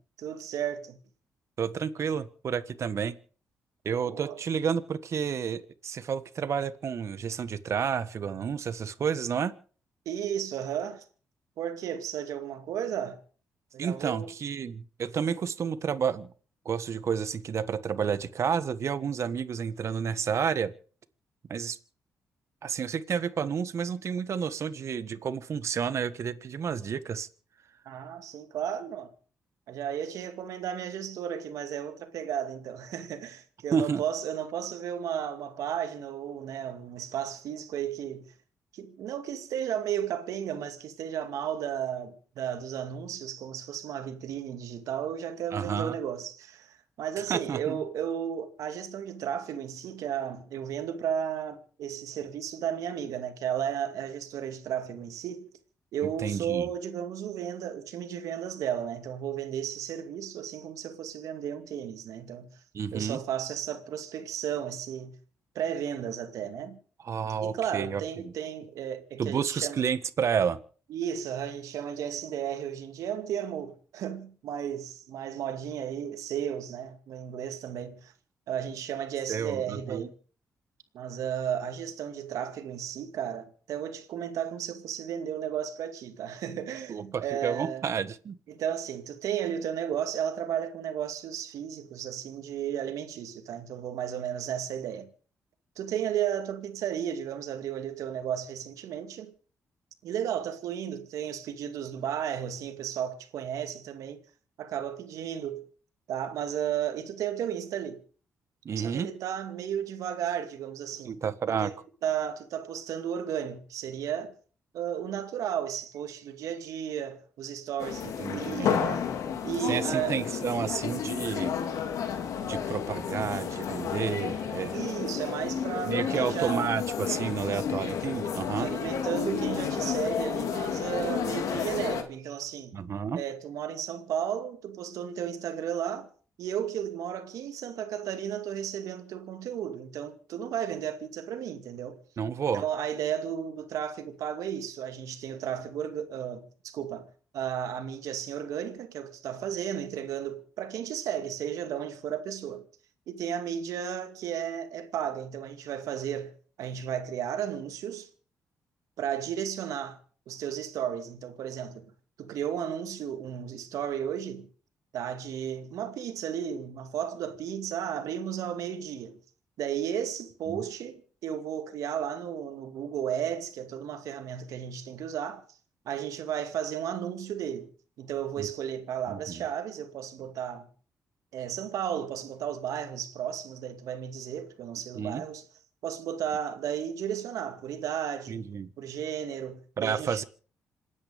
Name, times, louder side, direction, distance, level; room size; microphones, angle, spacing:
voice 1, 0.2-1.0 4.0-4.4 10.1-11.0 11.6-13.2 13.7-14.3 27.9-29.1 29.7-38.3 38.7-55.5 55.9-62.5 62.9-65.2 65.5-66.8 67.4-69.8 70.9-78.1 78.5-80.1 80.9-87.9 88.5-95.1 95.8-99.3 100.0-104.2 104.6-105.7 106.1-108.0 108.8-111.2 111.5-114.3 114.7-119.0 119.4-120.2 124.7-126.7 128.6-132.8 133.1-136.1 136.4-142.0 142.5-147.1 147.3-152.6 153.1-156.3 156.6-158.1 159.0-160.0 160.3-161.9 162.2-164.5 164.9-169.2 169.6-175.4 175.9-177.7 178.0-180.7 181.3-185.5 185.8-188.5 188.8-190.2, right 9 dB, 85° right, 2.3 m, -34 dB
voice 2, 1.6-3.1 3.8-9.5 13.8-16.3 16.6-20.7 21.5-21.8 22.6-27.3 33.7-34.0 45.5-46.0 47.3-47.8 56.2-56.7 62.7-63.2 67.0-68.3 69.2-70.6 79.3-80.1 86.9-88.4 108.6-109.1 111.0-111.7 118.2-118.8 119.7-121.5 122.4-124.8 125.8-128.7 132.7-133.2 142.2-142.6 170.5-170.6 178.4-178.5 179.1-179.4 184.9-185.2 188.3-188.7 189.8-190.2, right 7 dB, 60° right, 1.5 m, -30 dB
sound 1, 117.8-132.0, left 8 dB, 75° left, 2.6 m, -31 dB
27.0 x 9.9 x 5.2 m
cardioid pair, 70°, 6 cm